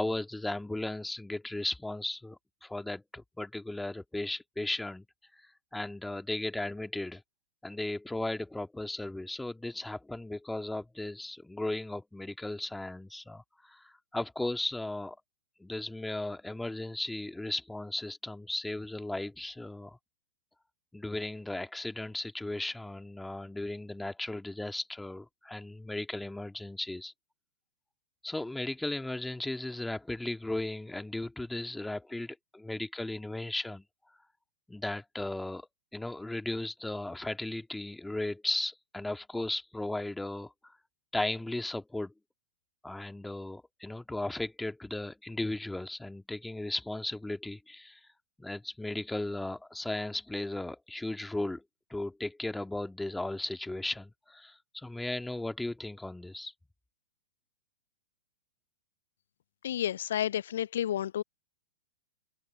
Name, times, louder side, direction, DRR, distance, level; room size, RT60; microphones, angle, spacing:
voice 1, 0.0-5.0 5.3-7.2 7.6-15.2 15.6-20.0 20.9-27.1 28.2-33.8 34.7-40.8 41.1-42.1 42.8-48.1 48.4-51.6 51.9-56.5, left 2 dB, 5° left, 2.3 m, -36 dB
voice 2, 59.6-61.2, left 10 dB, 55° left, 0.5 m, -31 dB
open air
figure-of-eight pair, 105°, 0 cm